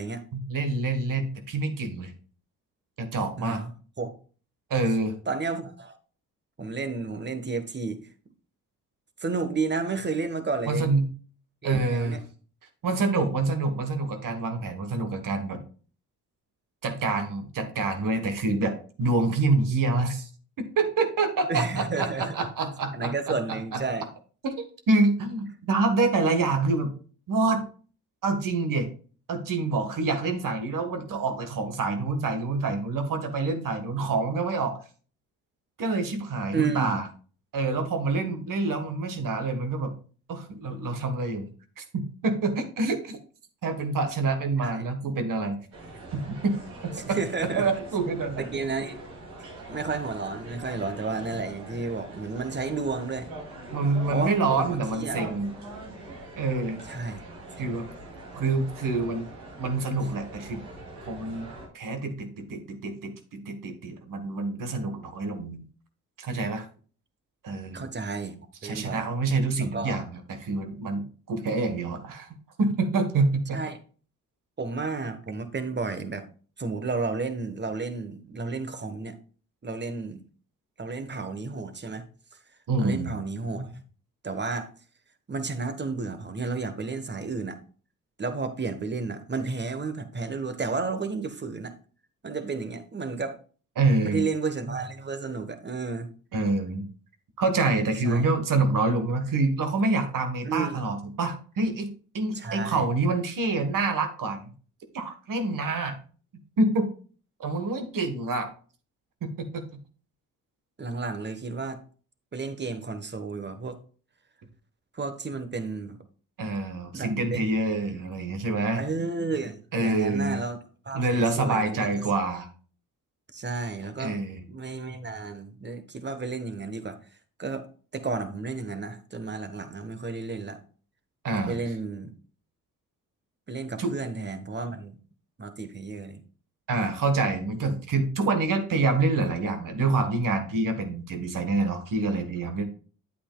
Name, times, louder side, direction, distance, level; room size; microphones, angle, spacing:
voice 1, 0.3-2.1 3.0-3.6 4.7-5.1 10.7-11.1 11.6-12.2 12.8-15.6 16.8-20.3 20.6-23.8 24.4-24.5 24.9-26.9 27.3-27.6 28.2-28.9 29.3-34.8 35.8-37.0 37.5-39.9 40.3-41.5 41.8-43.2 43.6-45.6 46.1-46.6 46.8-47.2 47.5-48.6 53.7-55.5 56.4-56.8 57.6-57.9 58.3-59.3 59.6-60.6 61.1-65.6 66.2-66.7 67.4-67.9 68.6-72.3 72.6-73.6 82.7-83.1 93.8-94.2 96.3-96.9 97.4-101.9 102.1-104.4 104.9-106.0 106.6-106.9 107.4-108.5 109.2-109.6 116.4-118.8 119.7-120.4 120.9-122.5 124.0-124.4 131.2-131.5 133.8-133.9 136.7-142.6, right 3 dB, 60° right, 1.4 m, -27 dB
voice 2, 3.4-4.1 5.3-6.0 6.6-8.1 9.2-10.8 11.6-12.2 21.5-22.3 22.9-24.1 36.5-36.9 44.6-44.9 47.0-47.7 48.4-49.0 49.7-53.3 54.1-55.2 56.9-57.2 57.6-57.8 67.7-68.4 68.6-69.1 69.7-70.0 73.5-73.8 74.6-76.3 76.6-79.1 79.6-80.2 80.8-82.0 82.8-83.8 84.2-84.7 85.3-87.6 88.2-91.7 92.2-93.4 94.0-96.1 98.0-98.3 100.4-100.8 102.3-102.9 110.8-111.8 112.3-113.8 114.9-116.0 116.9-117.9 118.8-120.6 120.8-122.1 123.3-124.2 124.5-127.0 127.4-127.7 127.9-130.6 131.4-132.1 133.5-134.9 135.4-136.2, right 4 dB, 30° right, 1.2 m, -32 dB
sound 1, 45.7-61.7, right 2 dB, 85° right, 2.7 m, -42 dB
8.5 x 8.1 x 2.3 m
supercardioid pair, 50°, 37 cm